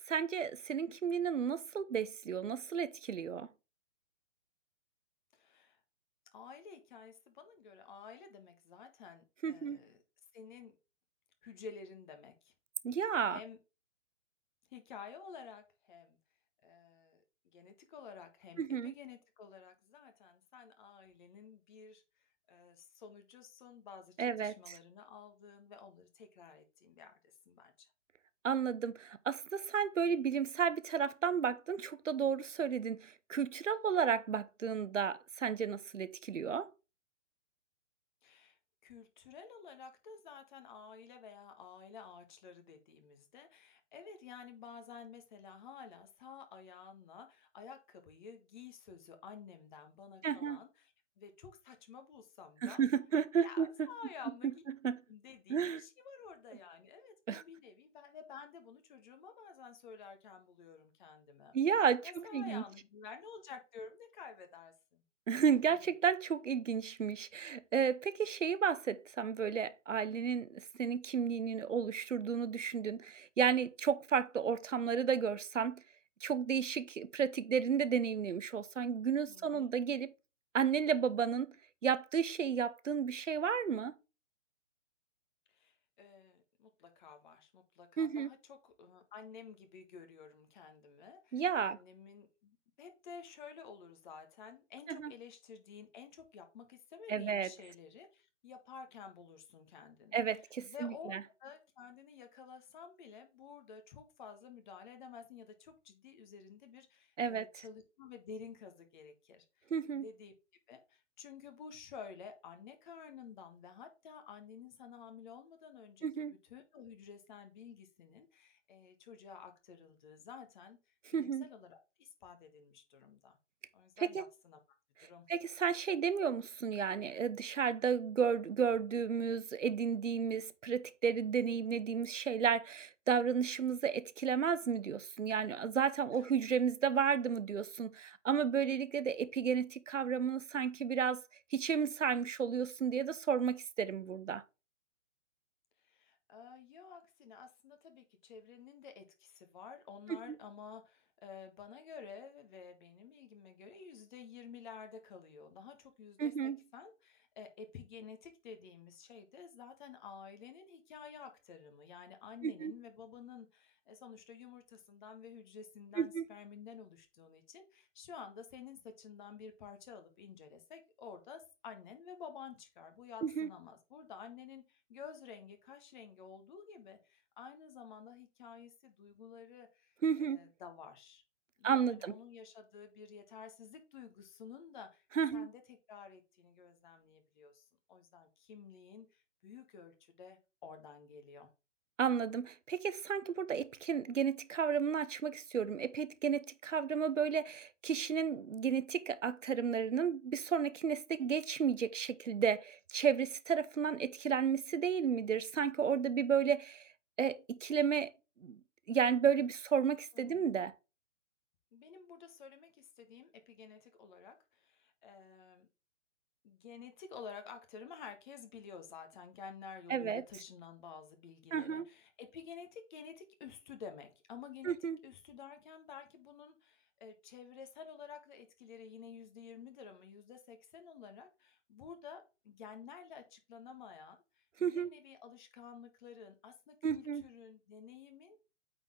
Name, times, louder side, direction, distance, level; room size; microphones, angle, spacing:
voice 1, 0.1-3.5 9.4-9.8 12.8-13.4 18.6-18.9 24.2-24.8 28.4-36.7 50.2-50.6 52.6-53.7 54.8-55.0 55.5-55.8 57.3-57.4 61.5-62.6 65.3-75.8 76.2-80.1 80.5-81.5 81.8-83.9 88.0-88.3 91.3-91.8 94.9-95.1 97.1-97.5 100.1-101.2 107.2-107.6 109.7-110.0 116.0-116.3 121.1-121.4 124.0-124.2 125.3-141.2 141.5-144.4 150.1-150.2 156.2-156.6 162.4-162.7 166.0-166.3 173.2-173.5 180.0-180.4 181.6-182.1 185.2-185.5 192.0-206.8 207.2-208.1 208.4-208.6 208.9-210.7 219.9-220.2 221.5-221.8 224.6-225.0 234.6-234.9 236.8-237.2, right 7 dB, 80° right, 0.9 m, -33 dB
voice 2, 5.3-5.8 6.3-10.0 10.3-10.8 11.4-12.5 13.3-13.6 14.7-16.2 16.6-17.2 17.5-22.0 22.5-27.2 27.4-27.9 38.2-52.8 53.4-54.6 55.1-61.5 62.0-65.0 79.3-79.7 85.5-110.3 110.7-120.8 121.1-123.4 123.7-124.6 125.0-125.3 136.1-136.3 145.8-181.2 181.6-185.0 185.3-191.5 210.1-210.4 211.7-215.7 216.4-238.4, left 6 dB, 40° left, 1.7 m, -52 dB
8.7 x 4.4 x 3.6 m
figure-of-eight pair, 140°, 37 cm